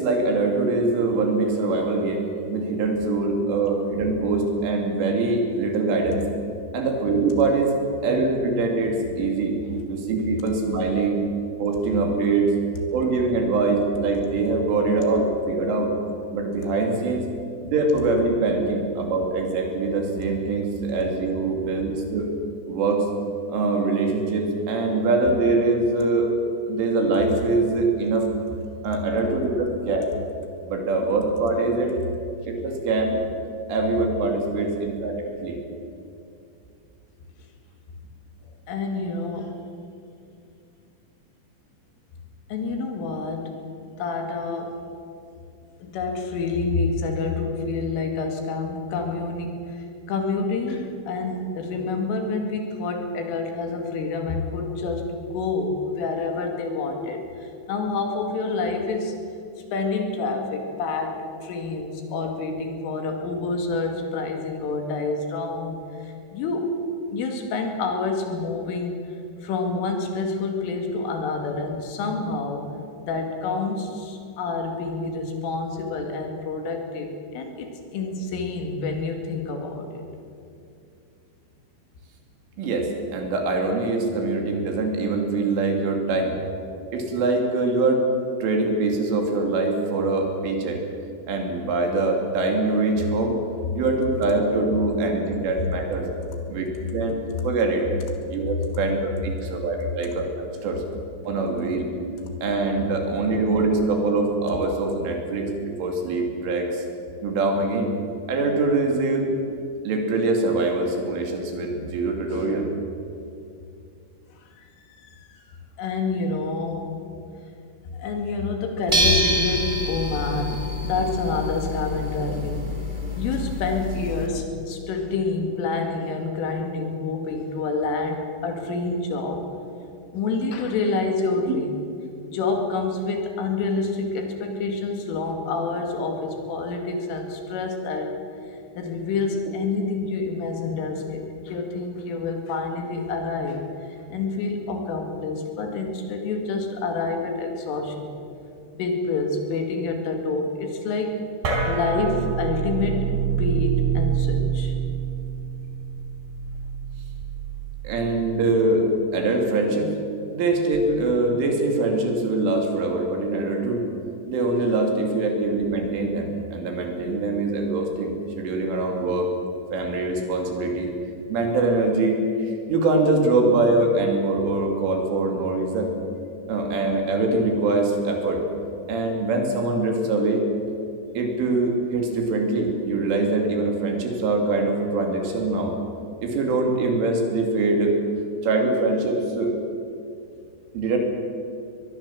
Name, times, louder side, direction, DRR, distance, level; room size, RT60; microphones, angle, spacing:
voice 1, 0.0-6.3 6.7-7.8 8.0-9.6 9.9-11.2 11.6-12.5 12.9-15.9 16.3-17.3 17.6-22.3 22.7-23.1 23.5-26.3 26.7-28.3 28.8-30.1 30.6-31.9 32.5-33.2 33.7-35.6 82.6-86.4 86.9-88.1 88.4-90.8 91.3-93.4 93.8-96.1 96.5-96.7 96.9-97.8 98.3-100.3 100.6-100.8 101.3-101.9 102.4-105.5 105.8-106.9 107.2-107.9 108.3-109.3 109.9-112.7 157.9-160.0 160.3-163.8 164.3-169.3 169.7-171.0 171.3-172.2 172.7-175.9 176.5-178.5 178.9-180.4 181.2-185.8 186.2-188.0 188.4-189.5 190.8-191.0, right 3 dB, 70° right, 2 dB, 5.3 m, -23 dB
voice 2, 38.7-39.5 42.5-43.5 43.8-44.8 45.8-59.2 59.7-66.7 67.1-69.0 69.4-72.7 73.0-80.0 112.3-112.6 115.0-115.3 115.8-116.9 118.0-122.6 123.2-129.5 130.1-131.7 132.3-138.2 138.8-143.6 143.9-148.1 148.7-151.2 151.7-154.7, left 3 dB, 75° left, 4 dB, 4.9 m, -28 dB
sound 1, 118.9-124.3, left 1 dB, 20° right, 1.3 m, -27 dB
sound 2, 151.4-158.2, right 8 dB, 45° right, 5.2 m, -26 dB
23.5 x 20.5 x 7.6 m, 2.5 s
omnidirectional pair, 5.9 m